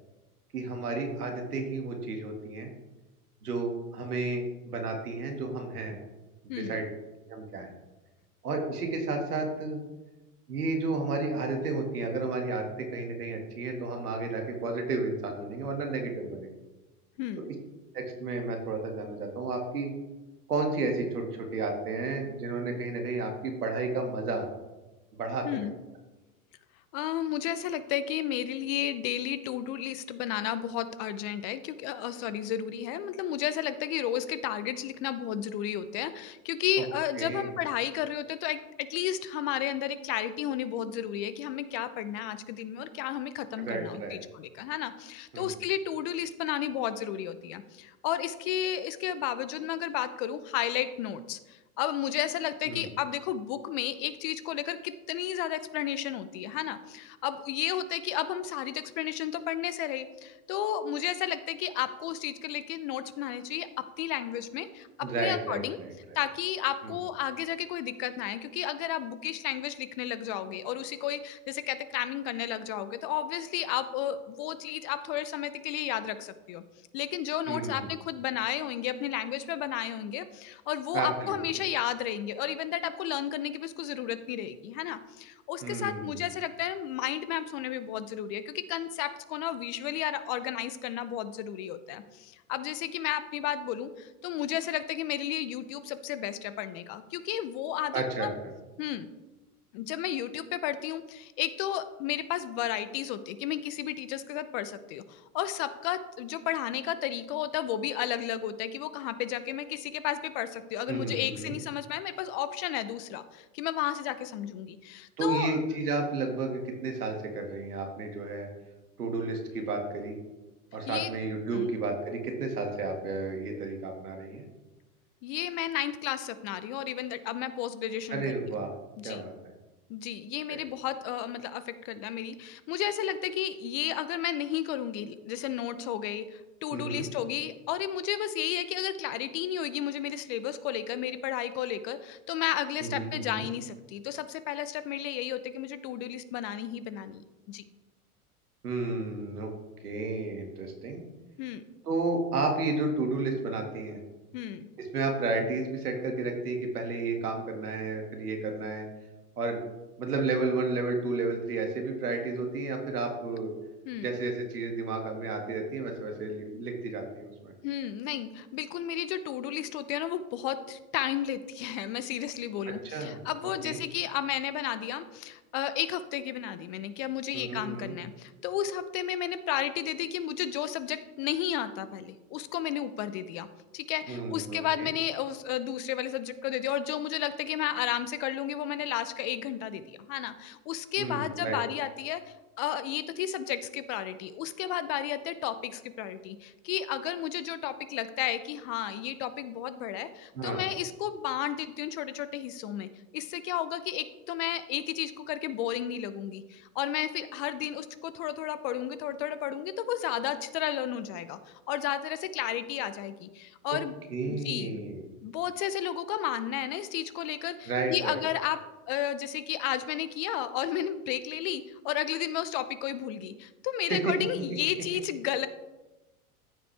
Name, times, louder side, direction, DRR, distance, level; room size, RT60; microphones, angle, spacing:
voice 1, 0.5-2.7 3.4-6.0 6.6-6.9 7.3-7.7 8.4-9.8 10.5-16.6 17.9-19.9 20.5-24.5 25.1-25.5 37.2-37.5 43.6-44.2 45.3-45.5 52.7-52.9 65.0-65.9 66.8-66.9 77.5-77.9 80.9-81.4 85.6-86.3 97.9-98.3 110.9-111.5 115.2-118.5 119.0-120.2 120.7-124.4 128.1-128.7 129.0-129.3 130.5-130.6 136.7-137.0 142.8-143.5 148.6-149.5 149.8-151.0 151.8-154.0 154.8-158.9 159.4-159.6 160.0-163.5 164.0-167.5 172.7-173.2 173.6-173.8 177.3-177.9 184.1-184.9 191.0-191.6 200.4-200.6 214.1-215.0 217.7-218.2 223.9-224.1, right 3 dB, 85° right, 3 dB, 2.0 m, -32 dB
voice 2, 26.9-63.7 64.0-64.9 65.2-65.8 66.1-76.6 76.9-98.3 98.8-99.1 99.7-115.6 120.9-121.2 121.5-121.7 125.2-128.3 129.0-129.2 129.9-147.2 147.5-147.6 151.4-151.6 154.3-154.7 163.9-164.1 167.6-183.5 183.7-213.9 214.3-214.8 215.2-218.6 218.9-225.5, left 12 dB, 45° left, 13 dB, 0.7 m, -33 dB
14.5 x 5.1 x 3.3 m, 1.1 s
hypercardioid pair, 110°, 44 cm